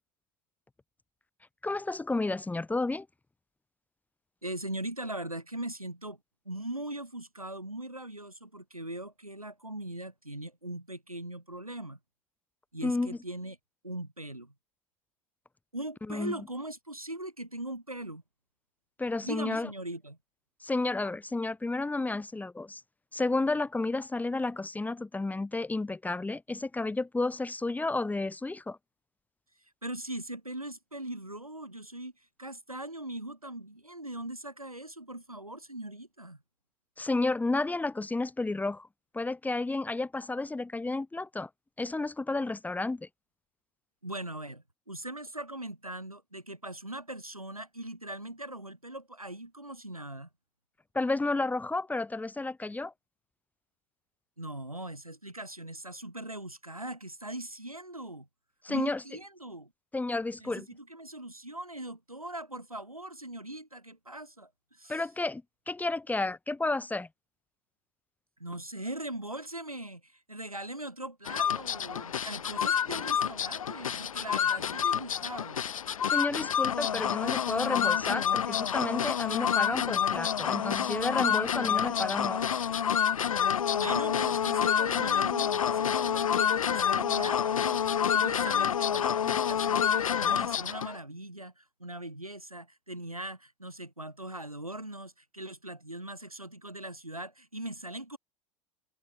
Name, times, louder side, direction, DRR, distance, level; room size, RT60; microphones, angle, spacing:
voice 1, 1.6-3.1 12.8-13.2 16.1-16.3 19.0-19.7 20.6-22.8 23.1-28.8 37.0-38.9 39.1-41.5 41.8-43.1 50.9-52.9 58.6-59.0 59.9-60.7 64.9-67.1 76.1-82.4, left 2 dB, 10° left, 2.8 m, -31 dB
voice 2, 4.4-6.2 6.5-12.0 12.7-13.6 13.8-14.5 15.7-18.2 19.2-20.2 29.6-36.4 44.0-50.3 54.4-58.3 58.7-59.7 60.4-65.0 68.4-75.6 83.4-98.2, right 1 dB, 90° right, 5.2 m, -40 dB
sound 1, 71.2-91.0, left 8 dB, 70° left, 1.1 m, -28 dB
open air
figure-of-eight pair, 85°, 18 cm